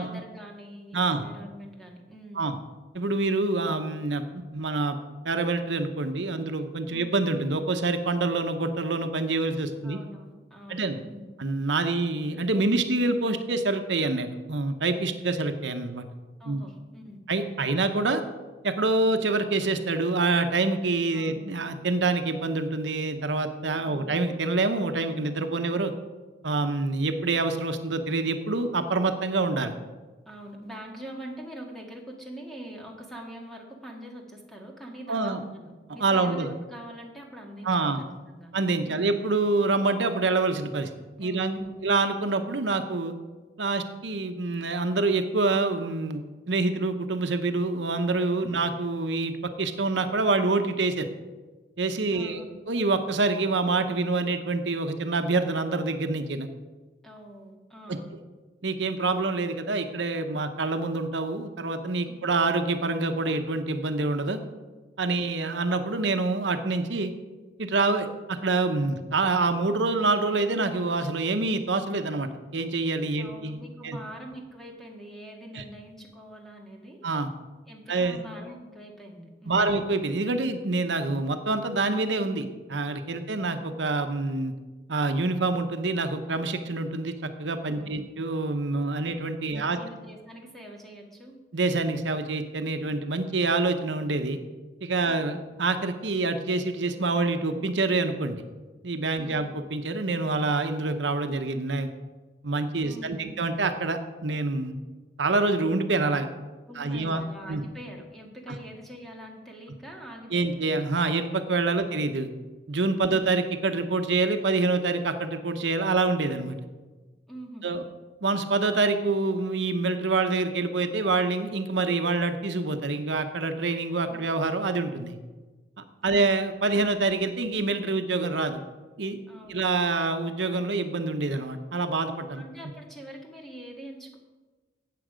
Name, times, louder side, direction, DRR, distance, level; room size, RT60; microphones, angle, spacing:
voice 1, 0.0-2.5 6.9-7.2 9.8-11.3 16.4-17.2 21.1-21.5 23.8-24.2 30.3-38.5 38.8-39.1 41.2-41.8 52.1-52.6 57.0-58.0 73.2-77.1 77.7-79.7 87.7-88.1 89.5-91.4 99.2-99.5 102.8-103.3 106.7-110.6 117.3-117.8 124.1-124.2 129.3-129.6 132.4-134.2, right 1 dB, ahead, 0 dB, 1.7 m, -44 dB
voice 2, 0.9-1.2 2.4-2.5 2.9-5.0 5.2-10.0 10.7-11.0 11.4-16.0 16.5-16.6 17.3-18.2 18.6-25.9 26.4-29.7 35.1-35.4 36.0-36.5 37.6-38.0 38.5-40.9 41.2-43.1 43.6-49.3 49.6-51.1 51.8-52.4 52.7-56.5 58.6-64.4 65.0-67.1 67.6-74.0 75.5-75.6 77.0-77.3 77.9-78.2 79.4-84.5 84.9-89.8 91.5-94.4 94.8-98.4 98.8-101.9 102.4-104.7 105.2-106.3 106.8-107.6 110.3-112.3 112.7-116.6 117.6-117.8 118.2-125.2 126.0-128.6 129.0-129.2 129.5-132.4, right 3 dB, 85° right, 8 dB, 0.9 m, -26 dB
13.0 x 8.5 x 5.1 m, 1.2 s
head